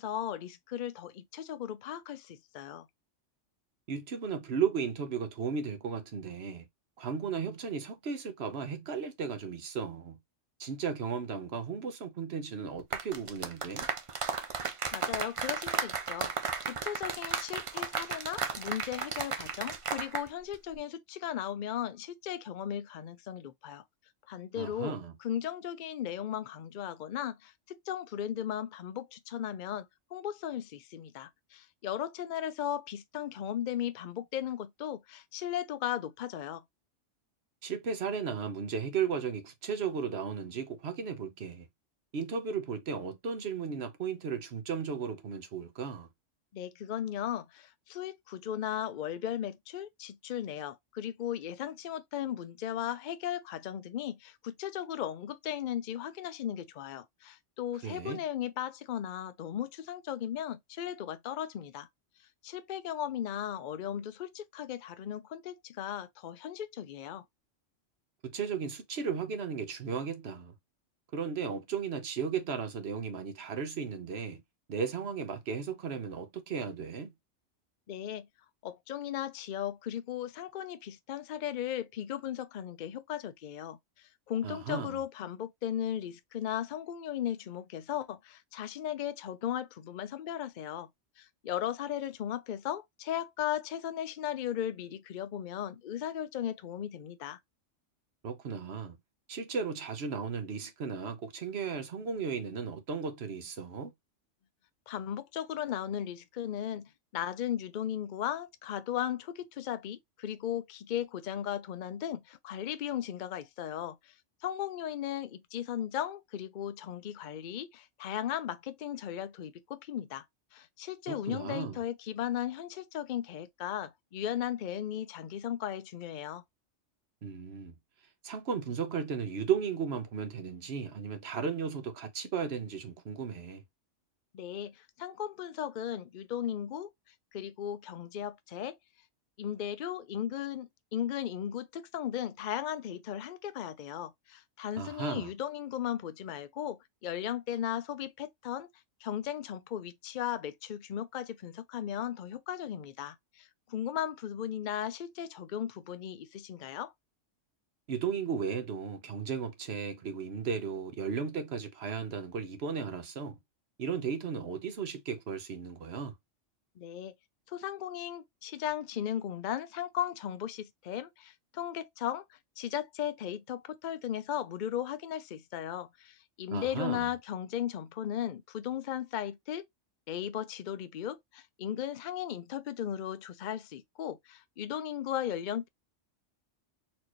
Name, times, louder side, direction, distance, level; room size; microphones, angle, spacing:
voice 1, 0.0-2.9 14.9-23.8 24.3-36.6 46.5-61.9 62.4-67.2 77.9-78.3 78.6-90.9 91.2-97.4 104.9-114.1 114.4-120.3 120.5-126.4 134.3-136.9 137.3-138.8 139.4-148.7 149.0-156.9 166.8-167.1 167.5-179.7 180.1-185.7, left 10 dB, 55° left, 0.5 m, -36 dB
voice 2, 3.9-6.7 7.0-10.2 10.6-13.9 24.5-25.1 37.6-41.7 42.1-46.1 57.8-58.2 68.2-70.5 71.1-74.4 74.7-77.1 84.4-85.0 98.2-99.0 99.3-103.9 121.1-121.8 127.2-127.7 128.2-133.6 144.8-145.3 157.9-163.4 163.8-166.1 176.5-177.1, right 6 dB, 60° right, 1.1 m, -35 dB
sound 1, 12.8-20.3 20.5-20.8, right 5 dB, 40° right, 0.5 m, -34 dB
4.4 x 2.9 x 3.0 m
omnidirectional pair, 1.3 m